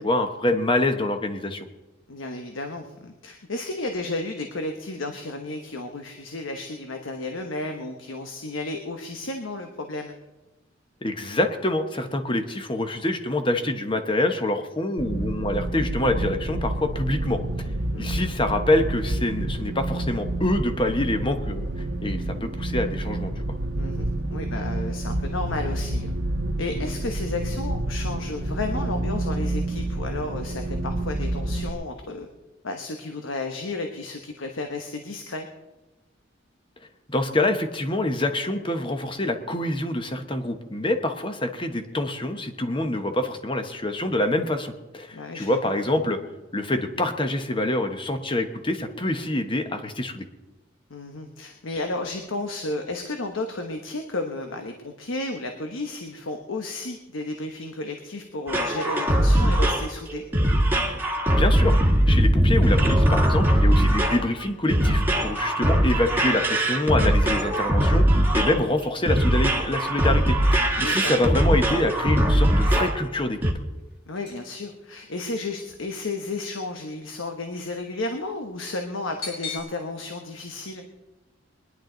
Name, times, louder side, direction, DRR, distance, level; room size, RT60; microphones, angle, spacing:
voice 1, 0.0-1.7 11.0-17.4 18.0-23.3 37.1-46.2 46.5-50.2 61.3-61.7 62.1-73.4, left 1 dB, 25° left, 7 dB, 1.1 m, -26 dB
voice 2, 2.1-10.2 17.9-18.2 23.7-26.1 26.6-32.3 32.6-35.5 45.1-45.7 50.9-60.2 70.8-71.1 74.1-80.8, left 2 dB, 85° left, 5 dB, 1.1 m, -33 dB
sound 1, 15.0-31.7, right 1 dB, 80° right, 1.2 m, -29 dB
sound 2, 58.5-73.0 73.4-73.5, equal, 10° right, 1.4 m, -21 dB
sound 3, 73.5-79.6, left 5 dB, 60° left, 5.2 m, -42 dB
21.5 x 11.0 x 3.9 m, 1.1 s
head